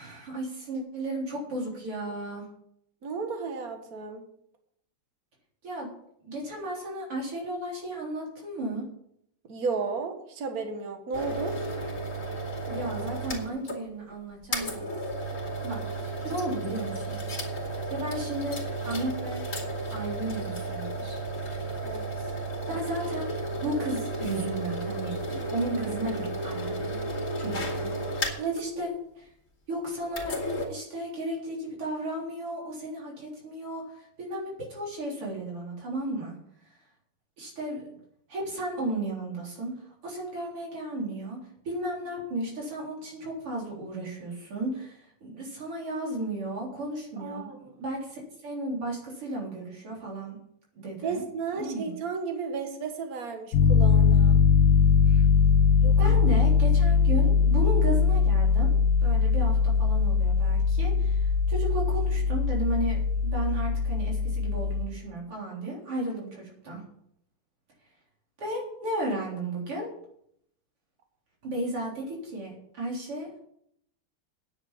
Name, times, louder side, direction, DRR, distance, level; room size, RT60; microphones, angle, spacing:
voice 1, 0.0-2.5 5.6-5.9 6.2-8.8 12.7-14.7 15.6-17.6 17.9-19.4 19.9-21.2 22.7-23.3 23.6-25.2 25.5-27.0 27.4-27.9 28.4-29.3 29.7-36.4 36.6-36.8 37.4-38.0 38.3-41.4 41.6-50.4 50.7-51.2 51.5-52.0 55.1-55.2 56.0-58.7 59.0-66.8 68.4-69.9 71.4-73.4, right 1 dB, 85° right, -2 dB, 4.7 m, -34 dB
voice 2, 3.0-4.2 9.5-11.6 21.8-22.1 25.3-25.5 28.4-28.6 47.2-47.7 51.0-54.4 55.8-56.2, right 5 dB, 45° right, 5 dB, 2.0 m, -33 dB
sound 1, 11.1-13.8 14.1-14.2 14.5-28.7 30.1-30.7, right 1 dB, 35° left, 2.8 m, -33 dB
Piano, 53.5-64.9, left 5 dB, 90° left, 1.9 m, -21 dB
9.9 x 8.3 x 7.3 m, 0.72 s
omnidirectional pair, 2.4 m